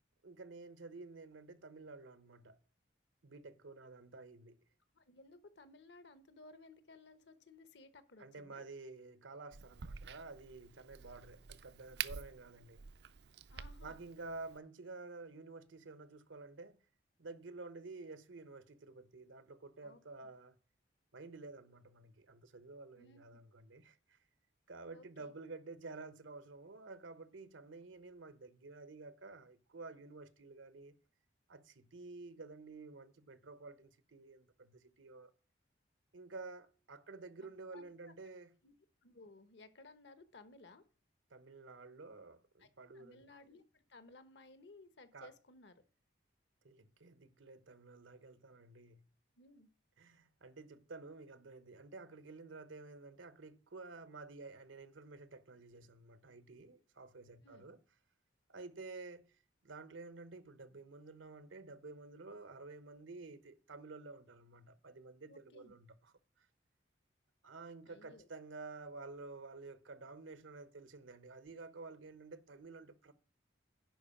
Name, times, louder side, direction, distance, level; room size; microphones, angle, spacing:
voice 1, 0.2-2.6 3.2-4.6 8.2-12.9 13.8-16.8 17.2-20.6 21.1-24.2 24.7-31.0 31.5-35.3 36.1-38.6 41.3-43.3 45.1-45.3 46.6-49.1 50.0-57.8 58.5-59.3 59.6-66.5 67.4-73.1, right 3 dB, 85° right, 1.0 m, -51 dB
voice 2, 4.9-8.7 13.5-14.0 19.8-20.3 23.0-23.4 24.9-25.4 37.4-38.1 38.6-38.7 39.0-40.8 42.6-42.7 42.9-45.7 49.4-49.7 57.4-57.7 65.2-65.7 67.8-68.3, left 3 dB, 65° left, 1.1 m, -59 dB
Crack, 9.5-14.6, right 8 dB, 55° right, 0.4 m, -48 dB
10.5 x 4.6 x 7.0 m
head